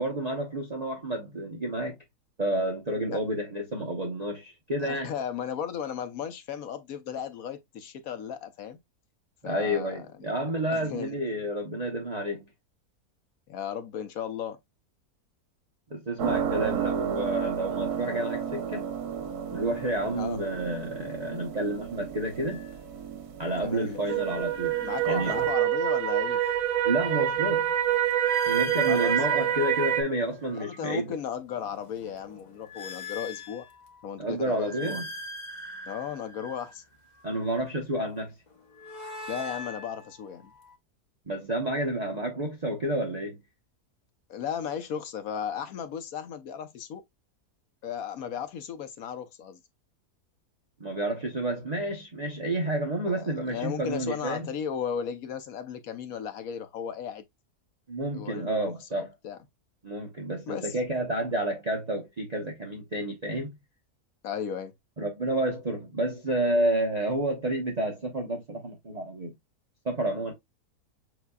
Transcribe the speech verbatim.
برضه معانا فلوس انا واحمد نيجي معاك، فانت راجل قابض احنا لسه ما قبضناش كده يعني. ما انا برضو انا ما اضمنش فاهم القبض يفضل قاعد لغايه الشتاء ولا لا فاهم. ف ايوه ايوه يا عم، لا يا زميلي ربنا يديمها عليك. يا رب ان شاء الله. بس اسمع الكلام، لو لو مطروح جاي معاك سكه نروح يا عم. اه آه، انا مكلم احمد كده كده على قبل تمام الفاينل على طول معاكوا يعني. معاكوا عربيه ولا ايه؟ لا مواصلات، نركب من خلاص الموقف كده كده فاهم، هي اصلا يا عم مش طب بعيده. ممكن نأجر عربيه يا عم ونروح ونأجروها اسبوع لو انتوا كده نأجر تروحوا اسبوع. عربيه؟ اه نأجروها احسن. انا ما بعرفش اسوق عن نفسي، لا يا عم انا بعرف اسوق يعني. بس اهم حاجه تبقى معاك رخصه وكده ولا ايه؟ لا معيش رخصه، فاحمد بص احمد بيعرف يسوق. آه، ما بيعرفش يسوق بس معاه رخصه قصدي. ما بيعرفش يسوق بس ماشي ماشي، اي حاجه المهم بس نبقى يعني ماشيين ممكن اسوق قانوني انا على فاهم. الطريق والاقي كده مثلا قبل كمين ولا حاجه يروح هو قاعد ممكن اه والرخصه صح، وبتاع. ممكن. بس انت كده بس كده هتعدي على الكارتة وفي كذا كمين تاني فاهم. ايوه ايوه ربنا بقى يسترها. بس آه، هو الطريق بتاع السفر ده بصراحة محتاج عربية، السفر عموما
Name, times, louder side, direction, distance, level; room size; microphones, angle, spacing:
voice 1, 0.0-2.0 2.4-5.1 9.4-12.5 15.9-18.9 19.5-22.6 23.4-24.8 25.0-25.3 26.8-27.7 28.5-31.1 34.2-35.1 37.2-38.3 41.3-43.4 50.8-54.5 57.9-59.1 59.8-63.6 65.0-69.3 69.8-70.3, right 1 dB, 30° right, 0.8 m, -30 dB
voice 2, 4.8-8.8 9.4-11.2 13.5-14.6 20.2-20.4 23.6-24.0 24.8-26.4 28.9-29.4 30.5-33.6 34.0-35.0 35.9-36.8 39.3-40.5 44.3-47.0 47.8-49.6 53.1-57.2 58.1-59.4 60.5-60.7 64.2-64.7, left 8 dB, 70° left, 1.2 m, -35 dB
old piano out of tune, 16.2-25.5, right 8 dB, 80° right, 1.3 m, -34 dB
sound 1, 22.5-22.7 24.4-25.6 26.0-30.9 31.4-34.1 34.5-37.5 38.5-40.7, left 1 dB, 35° left, 0.9 m, -43 dB
sound 2, 24.1-30.0, right 11 dB, 65° right, 1.2 m, -26 dB
7.9 x 2.8 x 2.3 m
omnidirectional pair, 1.6 m